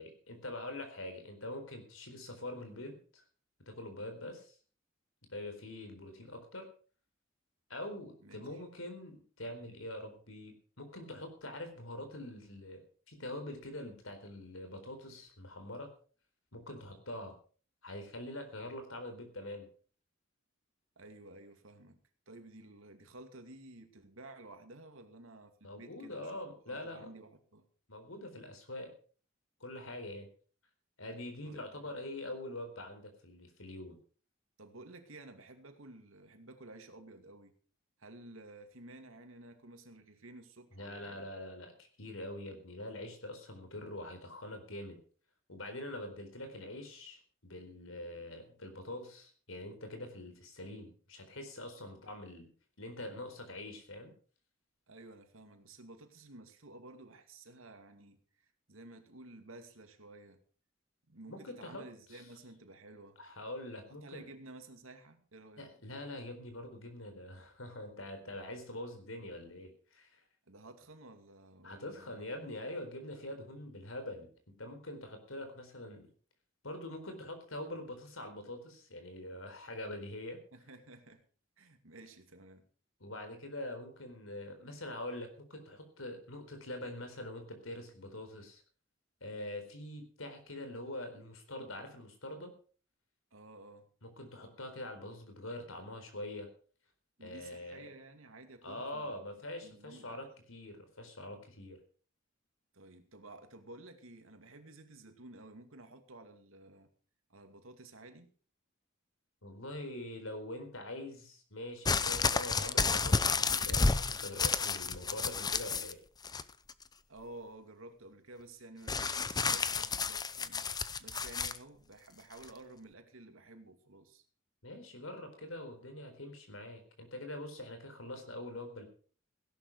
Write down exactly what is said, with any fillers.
انت بقول لك حاجه، انت ممكن تشيل الصفار من البيض وتاكل البيض بس، ده يبقى فيه البروتين اكتر. او ت- ماشي. ممكن تعمل ايه يا ربي، ممكن تحط، عارف بهارات ال... في توابل كده اللي بتاعت البطاطس المحمره، ممكن تحطها، هيخلي لك يغير لك طعم البيض تماما. ايوه ايوه فاهمك. طيب دي ال- دي خلطة دي بتتباع لوحدها ولا انا في البيت موجوده، كده اشوف اه، لا الخلطة اللي عندي لا، واحطها؟ موجوده في الاسواق، كل حاجه يعني. يعني دي دي طيب تعتبر ايه اول وجبه عندك في ال... في اليوم. طب بقول لك ايه، انا بحب اكل بحب اكل عيش ابيض قوي. هل آه، في مانع يعني ان انا اكل مثلا رغيفين الصبح لا ولا لا حاجة؟ لا لا لا، كتير قوي يا ابني، لا العيش ده اصلا مضر وهيتخنك جامد. وبعدين انا بدلت لك العيش بال بالبطاطس، يعني انت كده في ال- في السليم، مش هتحس اصلا بطعم ال- اللي انت ناقصك عيش، فاهم. ايوه انا فاهمك، بس البطاطس المسلوقة برضو بحسها يعني زي ما تقول باسلة شوية. ممكن ممكن تتعمل تحط، ازاي مثلا تبقى حلوة؟ هقول لك احط عليها ممكن. جبنة مثلا سايحة، ايه لا رأيك؟ لا لا يا ابني، برضو جبنه ده انت انت عايز تبوظ الدنيا ولا ايه؟ ده هتخن ولا هتتخن ولا يا ابني، ايوه الجبنه فيها دهون بالهبل، انت ممكن تحط لك مثلا، برضو ممكن تحط توابل البطاطس على البطاطس، يعني حاجه بديهيه. ماشي تمام. وبعد كده ممكن آه، مثلا اقول لك ممكن تحط نقطه لبن مثلا وانت بتهرس البطاطس. آه، في بتاع كده اللي هو المستردة، عارف المستردة، اه اه. ممكن تحطها كده على البطاطس بتغير طعمها شويه. ودي صحية اه، يعني عادي اكلها في ال- آه ما في فيهاش ما فيهاش نظام سعرات الاكل؟ كتير، ما فيهاش سعرات كتير. طيب طب طب بقول لك ايه، انا بحب زيت الزيتون قوي، ممكن احطه على ال على البطاطس عادي؟ والله لو انت عايز ماشي، بس انا بتكلم على طعم البطاطس، فاهم، انت جربت الموضوع ده قبل كده ولا ايه؟ اه اه جربته قبل كده، بس يعني مش نفس الوصفة بالظبط يعني. بس يعني اهو بح- بحاول اقرب من الاكل اللي بحبه وخلاص. ماشي، جرب كده والدنيا هتمشي معاك، انت كده بص، احنا كده خلصنا اول وجبة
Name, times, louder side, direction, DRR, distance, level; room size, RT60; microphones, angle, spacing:
voice 1, 0.0-3.2 3.7-4.5 5.3-6.7 7.7-15.9 16.5-17.3 17.8-19.7 25.6-27.1 27.9-28.9 29.6-30.3 31.0-34.0 40.7-45.0 45.5-52.5 52.8-54.1 61.3-62.2 63.2-64.3 65.6-70.2 71.6-74.3 74.6-76.1 76.6-80.4 83.0-88.6 89.2-92.5 94.0-96.5 97.2-97.9 98.6-101.8 109.4-116.0 124.6-128.8, left 1 dB, 90° left, 7 dB, 4.2 m, -44 dB
voice 2, 8.2-8.6 21.0-22.0 22.3-26.3 26.7-27.7 31.4-32.0 34.6-37.5 38.0-41.3 54.9-58.2 58.7-60.4 61.1-63.2 64.0-65.7 70.5-72.3 80.5-81.2 81.6-82.7 93.3-93.9 97.2-100.2 102.7-106.9 107.3-108.3 117.1-120.7 121.0-124.3, right 2 dB, 90° right, 6 dB, 2.5 m, -53 dB
sound 1, 111.8-115.9 116.2-116.8 118.9-121.6 122.4-122.5, left 4 dB, 20° left, 0.6 m, -31 dB
16.5 x 11.5 x 4.8 m, 0.41 s
head